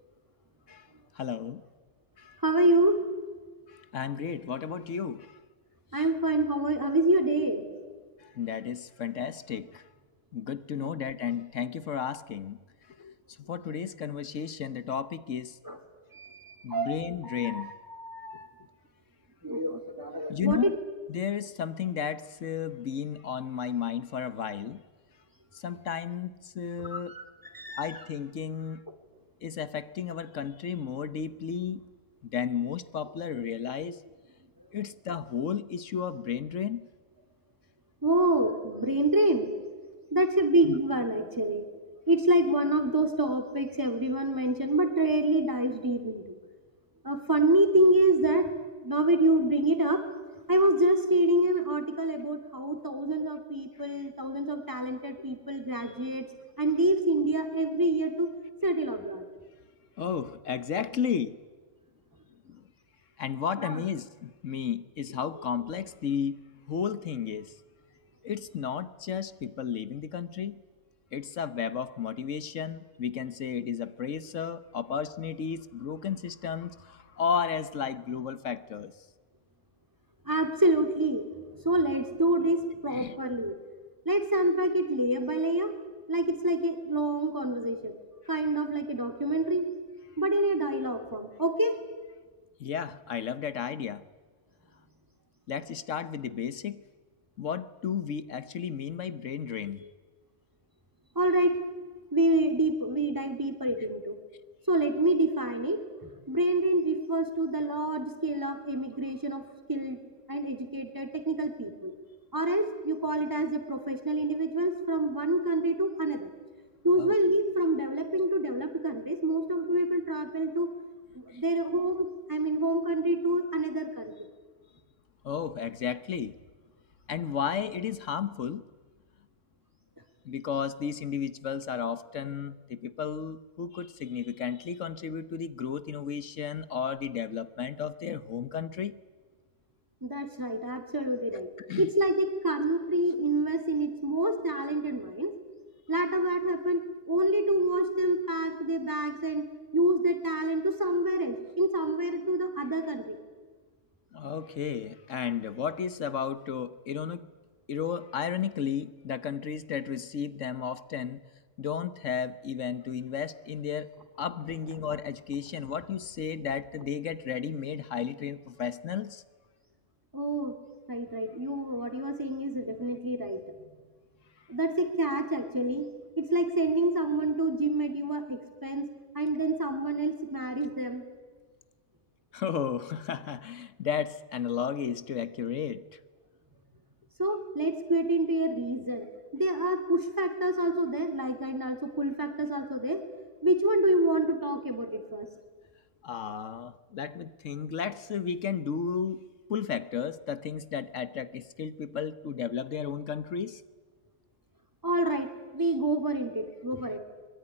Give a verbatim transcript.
Hello, How are you? I'm great. What about you? I'm fine. How are, how is your day? That is fantastic. Good to know that, and thank you for asking. So, for today's conversation, the topic is brain drain. You What know, it? there is something that's uh, been on my mind for a while. Sometimes uh, I thinking is affecting our country more deeply than most popular realize. It's the whole issue of brain drain. Oh, brain drain. That's a big one actually. It's like one of those topics everyone mentions but rarely dives deep into. A funny thing is that now that you bring it up, I was just reading an article about how thousands of people, thousands of talented people graduates and leaves India every year to settle abroad. Oh, exactly. And what amazed me is how complex the whole thing is. It's not just people leaving the country, it's a web of motivation. We can say it is a pressure, opportunities, broken systems, or as like global factors. Absolutely. So let's do this properly. Let's unpack it layer by layer, like it's like a long conversation, kind of like a documentary, but in a dialogue form. Okay? Yeah, I love that idea. Let's start with the basic. What do we actually mean by brain drain? All right. We deep we dive deeper it into. So let me define it. Brain drain refers to the large scale of immigration of skilled and educated technical people, or else you call it as a professional individuals from one country to another. Oh, Usually from developing to developed countries, most of the people travel to their home, I mean home country to another country. oh, exactly. And why it is harmful? Because these individuals are often the people who could significantly contribute to the growth, innovation, or the development of their home country. That's right, absolutely right. It's like a country invests in its most talented minds. Later, what happened? Only to watch them pack their bags and use their talent to somewhere else, in somewhere to the other country. Okay, and what is about uh, ironic, iro- ironically, the countries that receive them often don't have even to invest in their upbringing or education. What you say that they get ready-made, highly trained professionals? Oh, right, right. You, what you are saying is definitely right. That's a catch actually. It's like sending someone to gym at your expense and then someone else marries them. Oh, that's analogy is too accurate. So let's get into a reason. There are push factors also there, like and also pull factors also there. Which one do you want to talk about it first? Uh, let me think. Let's say we can do pull factors, the things that attract skilled people to develop their own countries. All right, we go for it. Go for it.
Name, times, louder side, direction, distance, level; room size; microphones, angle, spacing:
voice 1, 1.1-1.6 2.2-2.4 3.7-5.4 5.9-6.0 8.2-9.9 10.3-12.6 12.9-15.6 16.6-17.7 20.3-20.8 21.1-24.8 25.5-27.2 27.8-28.8 29.4-31.9 32.2-34.0 34.7-36.8 40.6-40.7 55.2-55.3 60.0-61.4 62.4-62.6 63.2-66.4 66.7-67.5 68.2-70.6 71.1-78.9 82.9-83.2 92.6-94.0 95.5-96.8 97.4-99.8 117.0-117.1 121.3-121.4 125.2-126.3 127.1-128.6 130.2-138.9 141.7-141.9 154.1-157.3 157.7-161.2 161.6-163.9 164.2-169.2 172.0-172.1 182.3-185.8 196.0-203.6, left 7 dB, 90° left, 1.4 m, -33 dB
voice 2, 2.4-3.0 5.9-7.6 10.8-10.9 15.7-15.8 16.1-16.9 17.4-17.6 18.0-18.5 19.4-20.7 26.9-27.2 27.5-27.9 38.0-39.5 40.1-41.6 42.1-46.2 47.0-48.5 48.8-50.0 50.5-56.3 56.6-58.3 58.6-59.2 63.6-63.8 80.3-81.2 81.6-83.5 84.1-85.7 86.1-87.9 88.3-89.7 90.2-91.8 101.2-101.5 102.1-104.1 104.7-105.8 106.3-109.4 109.7-110.0 110.3-111.9 112.3-116.3 116.8-120.7 121.1-124.1 140.0-141.5 141.8-145.3 145.9-146.8 147.1-149.4 149.7-153.2 170.1-170.5 170.9-173.4 174.5-175.8 176.2-178.9 179.1-181.0 187.2-189.1 189.3-193.0 193.4-195.3 204.8-207.0, right 1 dB, 15° right, 2.8 m, -27 dB
24.0 x 22.5 x 9.9 m
omnidirectional pair, 1.3 m